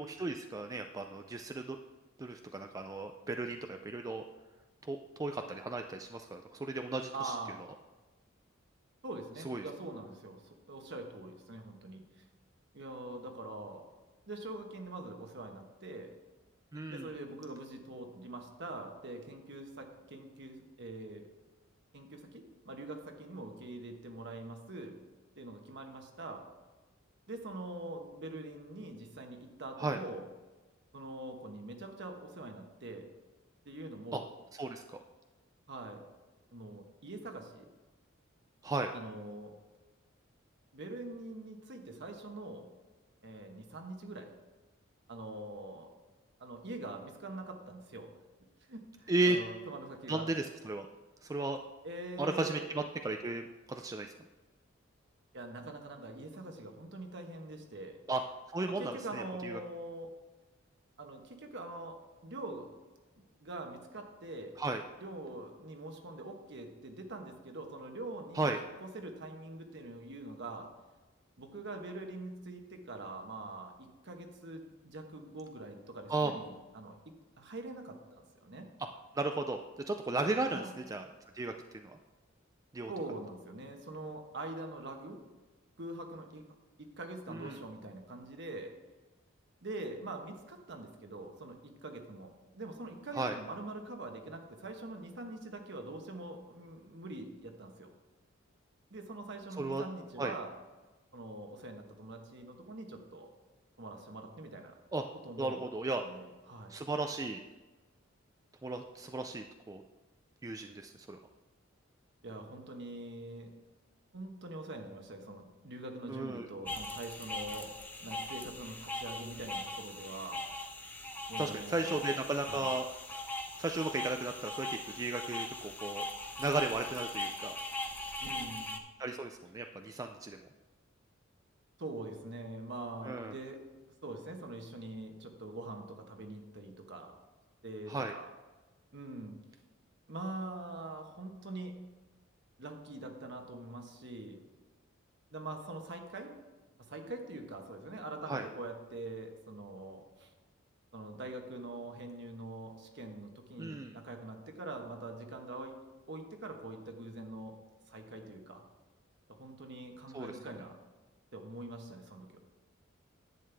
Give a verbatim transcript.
一人ですからね、やっぱあのデュッセルドルフとかなんかあのベルリンとかやっぱいろいろ遠かったり離れたりしますから、それで同じ都市っていうのはそうですね、すごいです。そうなんですよ、おっしゃる通りですね、本当に。いやだからで奨学金でまずお世話になって、うん、でそれで僕が無事通りました。で研究先研究、えー、研究先、まあ、留学先にも受け入れてもらいますっていうのが決まりました。でそのベルリンに実際に行った後、はい、その子にめちゃくちゃお世話になってっていうのも、あ、そうですか。はい、の家探し、はい、あのベルリンに着いて最初の、えー、に、さんにちぐらいあのあの家が見つからなかったんですよ。えー、泊まる先がなんでですか、それは。それは、えー、あらかじめ決まってから行く形じゃないですか。いや、なかなかなんか家探しが本当に大変でして、あ、そういうもんなんですね、留学。あの結局あの寮が見つかって、はい、寮に申し込んで OK って出たんですけど、その寮に引っ越せるタイミングっていうのが、僕がベルリンに着いてからまあいっかげつ弱後ぐらいとかですね、あのい入れなかったんですよね。あ、なるほど。じゃあちょっとこうラグがあるんですね、じゃあ留学っていうのは。寮とかそうなんですよね。その間のラグ、空白のいっかげつかんどうしようみたいな感じで、うん、で、まあ見つかったんですけど、そのいっかげつも。でもそのいっかげつも丸々カバーできなくて、最初のに、さんにちだけはどうしても無理やったんですよ。で、その最初のに、さんにちは、はい、そのお世話になった友達のところにちょっと泊まらせてもらってみたいな。あ、なるほど。いや、はい、素晴らしい、素晴らしいこう友人ですね、それは。いや、本当に、本当にお世話になりましたけど、その留学の準備と、その最初のなんか生活の立ち上げみたいなところでは、確かに最初でなかなか、最初うまくいかなくなったら、それ結構留学結構こう、流れ悪くなるというか、うん、ありそうですもんね、やっぱに、さんにちでも。そうですね、まあ、うん、で、そうですね、その一緒にちょっとご飯とか食べに行ったりとか、で、はい、うん、まあ、本当に、ラッキーだったなと思いますし、でまあ、その再会再会というか、そうですよね、改めてこうやって、はい、そのその大学の編入の試験の時に仲良くなってから、うん、また時間が置いてからこういった偶然の再会というか、本当に感慨深いなって思いましたね、その時は。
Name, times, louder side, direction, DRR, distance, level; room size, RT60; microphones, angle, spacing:
voice 1, 0.0-1.8 2.2-4.2 4.8-7.3 9.4-9.7 16.7-17.1 29.8-30.0 34.1-34.2 34.5-35.0 38.6-38.9 49.1-49.4 50.1-50.9 51.2-51.6 52.2-54.1 58.1-58.2 58.5-59.6 64.6-64.8 68.3-68.6 76.1-76.3 79.1-79.6 79.9-81.0 81.3-82.0 82.7-82.9 87.3-87.6 93.1-93.4 99.6-99.8 100.2-100.3 104.9-105.0 105.4-106.0 106.7-107.4 108.6-109.8 110.4-111.2 116.1-116.5 121.4-122.9 123.6-126.1 126.4-127.5 129.0-130.4 133.0-133.3 137.9-138.1 148.3-148.4 153.6-153.9 160.1-160.3, right 2 dB, 15° right, 6 dB, 0.4 m, -35 dB
voice 2, 7.1-7.6 9.0-12.2 12.7-13.8 14.3-16.1 16.9-21.3 21.9-25.0 25.4-26.4 27.3-30.2 30.9-33.1 33.6-34.3 35.7-36.0 36.5-37.7 38.9-39.5 40.7-42.7 43.2-44.3 45.1-45.9 46.4-48.1 48.7-50.3 51.8-52.9 55.3-58.0 58.7-60.1 61.0-62.7 63.2-64.6 65.0-68.5 68.8-70.7 71.4-78.7 80.5-80.7 82.9-85.2 85.8-86.4 86.8-88.7 89.6-97.9 98.9-100.5 101.1-103.3 103.8-104.8 105.2-105.6 106.0-106.7 112.2-113.5 114.1-117.7 118.0-120.4 121.3-122.1 122.5-122.7 128.2-128.8 131.8-133.6 134.0-137.1 137.6-138.3 138.9-139.4 140.1-141.8 142.6-144.4 145.3-146.3 146.9-150.3 150.9-155.7 156.1-157.6 157.9-158.6 159.3-160.8 161.3-162.4, right 2 dB, 60° right, 4 dB, 1.2 m, -44 dB
sound 1, 116.7-128.8, left 1 dB, 10° left, 0.7 m, -40 dB
10.5 x 8.5 x 3.4 m, 1.2 s
head